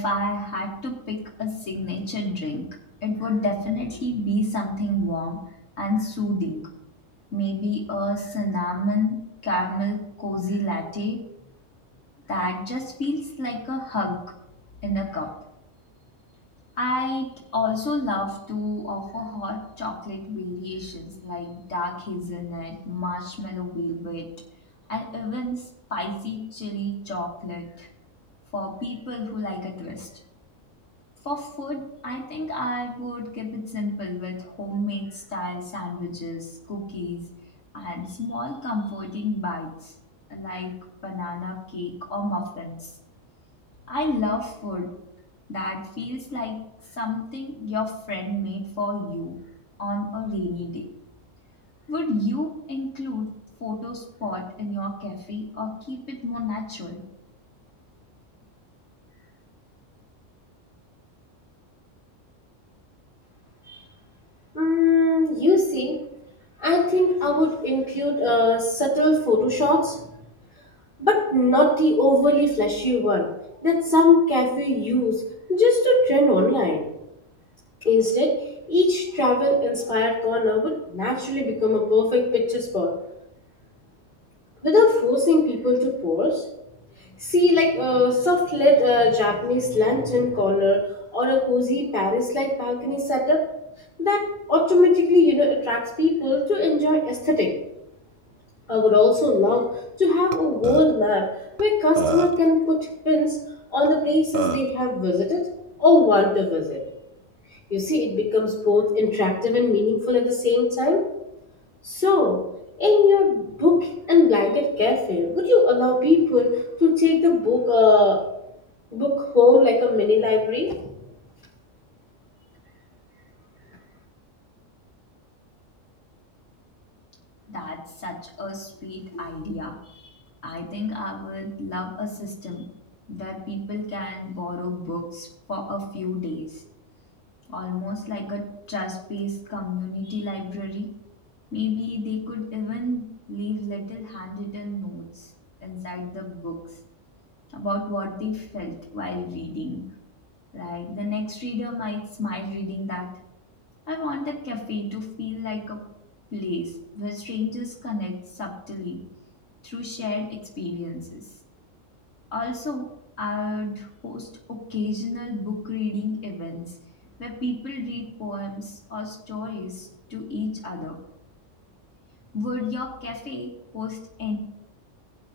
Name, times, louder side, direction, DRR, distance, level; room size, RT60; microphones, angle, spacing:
voice 1, 0.0-2.7 3.0-5.4 5.8-6.6 7.3-9.2 9.4-11.2 12.3-14.2 14.8-15.3 16.8-24.2 24.9-25.6 25.9-27.9 28.5-30.1 31.2-37.2 37.7-39.9 40.3-40.7 41.0-42.9 43.9-44.9 45.5-46.6 47.0-49.3 49.8-50.9 51.9-53.3 53.6-57.0 127.5-130.1 130.4-132.6 133.1-136.6 137.5-140.9 141.5-145.3 145.6-146.6 147.5-149.8 150.5-153.1 153.9-155.8 156.3-159.0 159.6-161.2 162.3-162.9 163.2-166.6 167.2-170.9 172.3-174.4, left 2 dB, 75° left, -2 dB, 1.8 m, -30 dB
voice 2, 64.5-66.0 66.6-70.0 71.0-73.3 73.6-75.2 75.5-76.8 77.8-78.3 78.7-82.9 84.6-86.4 87.2-90.8 91.1-93.4 94.0-97.5 98.7-99.7 100.0-101.3 101.6-103.4 103.7-105.4 105.8-106.8 107.7-111.0 111.8-112.4 112.8-118.2 118.9-120.7, left 2 dB, 35° left, -6 dB, 2.4 m, -20 dB
Burping eructation, 100.3-100.4 100.6-100.8 101.6-101.7 102.0-102.5 103.9-104.0 104.3-104.7, right 5 dB, 60° right, 0.9 m, -25 dB
16.5 x 9.6 x 2.8 m, 0.84 s
omnidirectional pair, 1.3 m